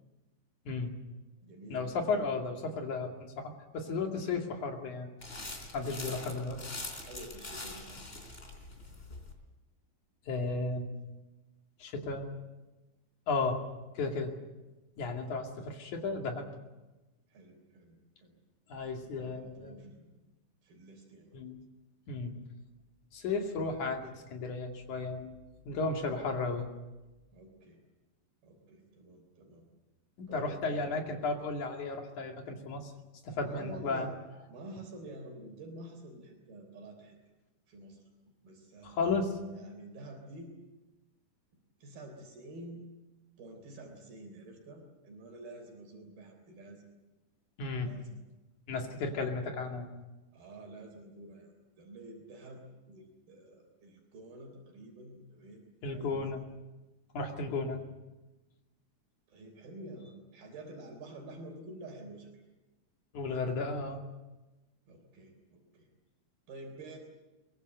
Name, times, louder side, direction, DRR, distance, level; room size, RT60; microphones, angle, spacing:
voice 1, 0.7-1.0 1.7-5.1 5.7-6.6 10.3-10.9 11.8-12.3 13.3-13.6 14.0-14.4 15.0-16.5 18.7-19.7 21.3-21.6 22.1-22.4 23.1-25.3 25.7-26.7 30.2-32.9 33.2-34.1 38.8-39.3 47.6-47.9 48.7-49.9 55.8-56.4 57.1-57.9 63.1-64.0, left 3 dB, 55° left, 3 dB, 3.7 m, -34 dB
voice 2, 1.4-1.9 7.0-8.1 17.3-18.4 18.8-20.2 20.6-21.4 27.3-27.8 28.4-29.7 30.3-30.9 33.4-34.2 34.5-37.2 37.7-38.0 38.4-40.6 41.8-42.9 43.4-46.9 47.8-48.1 50.3-56.1 59.3-62.4 64.9-65.9 66.5-67.0, right 2 dB, 75° right, 3 dB, 5.5 m, -49 dB
sound 1, 5.2-9.3, left 2 dB, 15° left, 3.7 m, -43 dB
23.5 x 23.0 x 8.0 m, 1.1 s
omnidirectional pair, 4.3 m